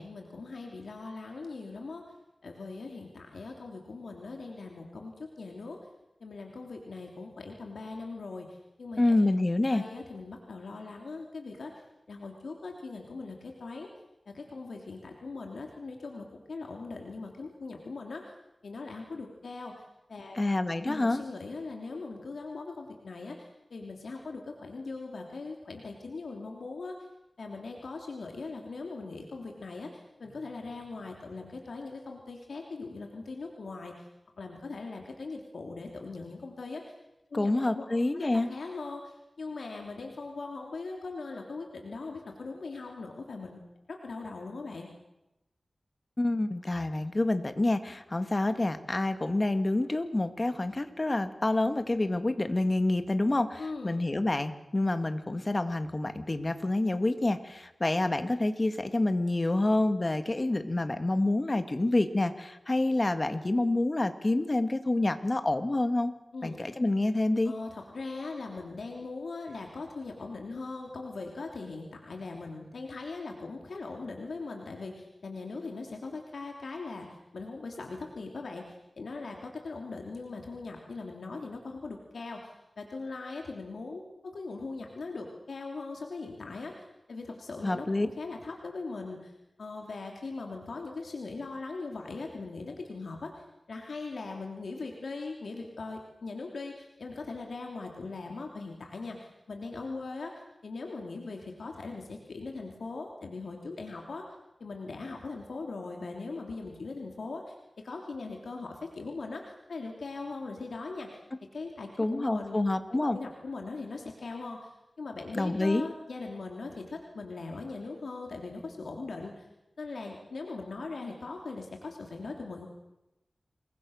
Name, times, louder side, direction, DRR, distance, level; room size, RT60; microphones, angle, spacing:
voice 1, 0.0-2.0 2.4-5.8 6.2-9.2 9.7-11.7 12.1-13.9 14.3-18.2 18.6-19.7 20.1-20.4 20.8-27.0 27.4-34.1 34.4-37.0 37.3-37.9 38.1-43.6 43.9-44.9 53.6-53.9 66.3-66.7 67.4-89.3 89.6-104.2 104.6-111.2 111.5-112.7 113.0-114.7 115.0-119.5 119.8-122.7, left 3 dB, 90° left, 2 dB, 3.1 m, -40 dB
voice 2, 9.0-9.8 20.4-21.2 37.3-38.5 46.2-66.1 66.4-67.5 87.6-88.1 112.0-113.2 115.4-115.9, left 2 dB, 35° left, 9 dB, 2.2 m, -27 dB
27.5 x 22.5 x 6.5 m, 0.93 s
wide cardioid pair, 70°, 0 cm